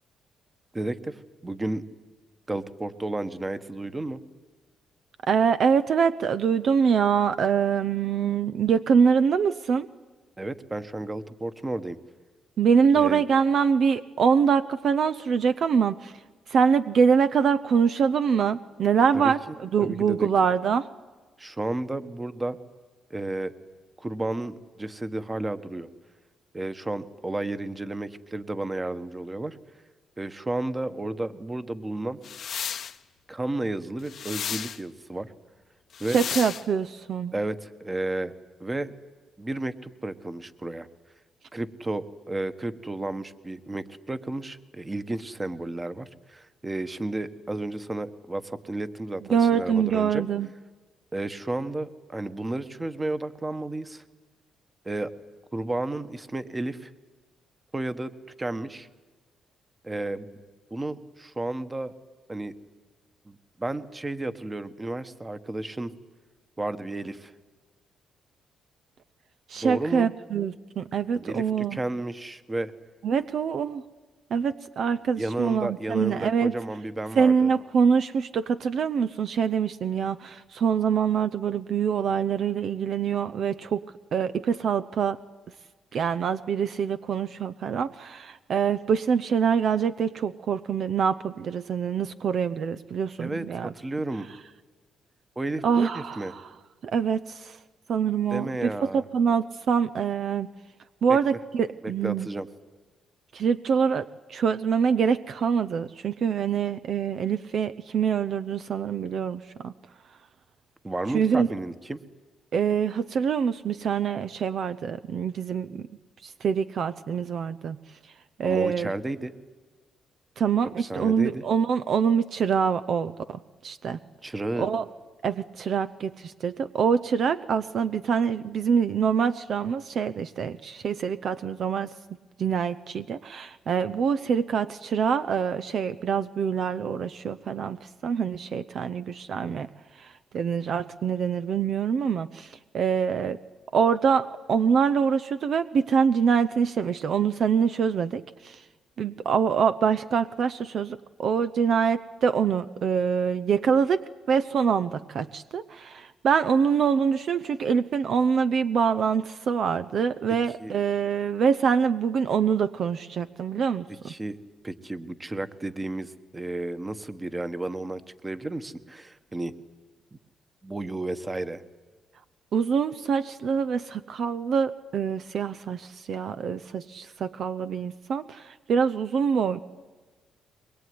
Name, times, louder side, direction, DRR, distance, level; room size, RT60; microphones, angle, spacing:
voice 1, 0.7-1.8 2.5-4.2 10.4-12.0 12.9-13.2 19.1-19.3 19.8-20.3 21.4-22.6 23.1-23.5 24.0-25.9 26.5-29.6 30.2-32.2 33.3-35.3 36.0-36.2 37.3-38.3 38.6-38.9 39.4-40.9 41.5-50.2 51.1-54.0 54.8-55.1 55.5-56.9 57.7-58.1 58.4-58.9 59.8-60.4 60.7-61.9 62.3-62.5 63.3-65.9 66.6-67.3 69.6-70.1 71.1-72.7 75.2-77.5 93.2-93.4 93.7-94.3 95.4-96.3 98.3-99.0 101.1-101.2 102.0-102.5 110.8-112.0 118.4-119.3 120.8-121.4 124.2-124.7 160.6-160.7 164.1-164.4 164.6-169.5 170.1-170.2 170.6-171.6, right 2 dB, 20° right, 12 dB, 1.3 m, -32 dB
voice 2, 5.3-9.9 12.6-16.2 16.5-20.9 36.1-37.3 49.3-50.5 69.5-71.8 73.0-73.8 74.3-76.6 77.2-83.8 84.1-85.2 85.9-93.7 95.6-96.4 96.8-97.6 97.9-100.5 101.0-102.3 103.3-109.7 111.1-111.5 112.5-115.9 116.2-117.8 118.4-118.9 120.4-124.0 124.6-124.8 125.2-131.9 132.4-139.7 140.0-143.4 143.7-148.6 149.0-154.0 154.3-164.1 172.5-179.6, right 6 dB, 60° right, 12 dB, 0.7 m, -25 dB
sound 1, 32.2-33.0 34.1-34.8 35.9-36.6, left 8 dB, 60° left, 0.9 m, -33 dB
22.5 x 21.0 x 9.6 m, 1.4 s
cardioid pair, 90°, 0 cm